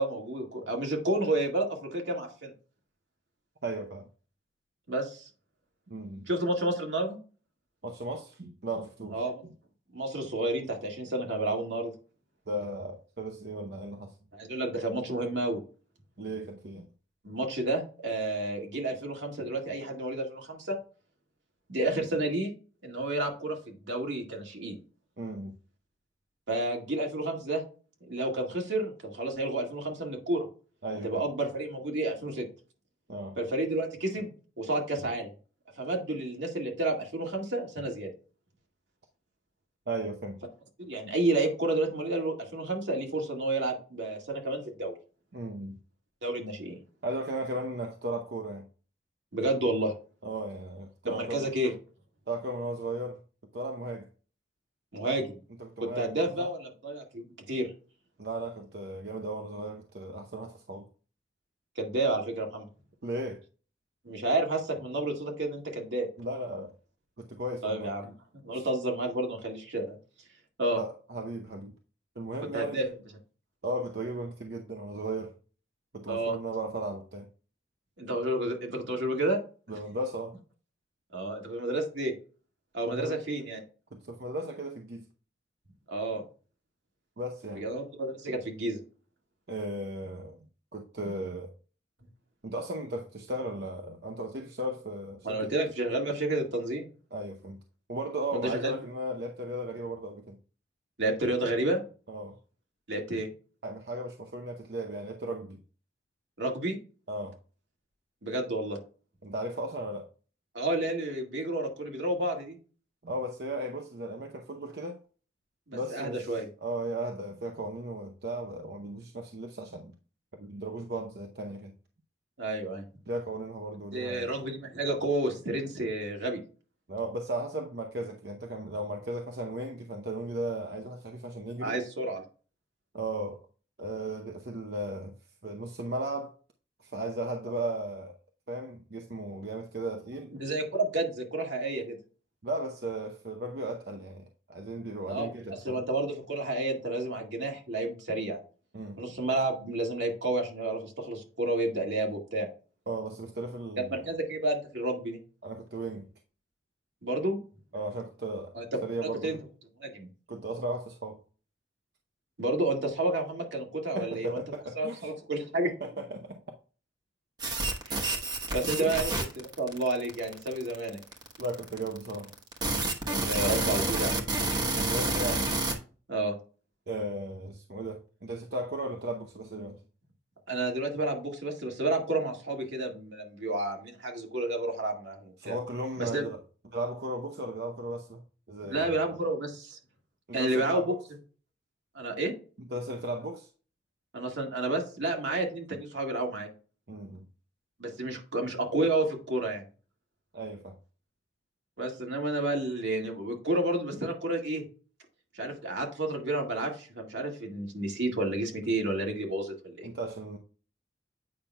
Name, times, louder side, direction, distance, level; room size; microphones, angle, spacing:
voice 1, 0.0-2.5 4.9-5.3 6.3-7.2 9.1-9.4 9.9-11.9 14.3-15.6 17.2-20.8 21.7-22.5 22.8-24.8 26.5-27.6 28.1-30.5 31.0-32.5 33.4-35.3 35.8-38.1 40.8-44.9 46.2-46.8 49.3-49.9 51.0-51.7 54.9-55.3 55.8-57.7 61.8-62.7 64.0-66.1 67.6-68.1 68.4-70.0 70.6-70.8 72.5-72.9 76.1-76.4 78.0-79.4 81.1-82.1 82.7-83.6 85.9-86.2 87.6-88.8 91.0-91.1 95.2-96.9 98.3-98.7 101.0-101.8 102.9-103.3 106.4-106.8 108.2-108.8 110.5-112.6 115.7-116.5 122.4-122.8 123.9-126.4 131.6-132.2 140.3-142.0 145.1-148.4 149.0-152.5 153.8-155.2 157.0-157.4 158.5-158.6 159.0-159.4 159.8-160.1 162.4-164.4 164.7-165.7 167.8-168.1 168.5-169.1 169.4-171.0 173.0-174.2 176.1-176.4 180.5-185.6 186.0-186.2 188.6-189.8 190.3-190.9 191.9-192.3 194.1-196.5 197.8-199.6 201.8-204.6 205.3-209.9, right 2 dB, 85° right, 1.9 m, -30 dB
voice 2, 3.6-4.0 5.9-6.3 7.8-9.5 12.5-14.1 16.2-16.9 25.2-25.5 30.8-31.2 33.1-33.4 39.9-40.4 45.3-45.8 47.0-48.7 50.2-51.5 52.3-53.2 53.5-54.1 55.6-56.5 58.2-60.9 63.0-63.4 66.2-66.7 67.2-67.9 68.5-68.7 70.8-71.7 72.2-72.8 73.6-75.4 75.9-77.3 79.7-80.4 82.9-83.2 83.9-85.1 87.2-87.6 89.5-90.4 90.7-91.5 92.4-95.5 97.1-97.6 97.9-100.4 102.1-102.4 103.6-105.6 107.1-107.4 109.2-110.1 113.0-115.0 115.7-119.9 120.3-121.7 123.1-124.3 126.9-131.8 132.9-133.4 133.8-135.1 135.4-136.4 136.8-138.2 138.5-140.3 142.4-145.8 148.7-149.0 152.9-154.2 155.4-156.1 157.7-159.4 160.3-161.2 163.9-165.1 165.8-166.4 168.8-169.0 171.4-172.3 174.7-175.6 176.9-179.8 185.4-186.4 186.7-188.2 188.5-189.0 190.3-191.0 192.6-193.5 196.9-197.3 200.3-200.8 209.8-210.4, right 1 dB, 65° right, 0.7 m, -36 dB
sound 1, 167.4-175.8, right 2 dB, 25° right, 1.0 m, -29 dB
8.6 x 5.6 x 2.3 m
head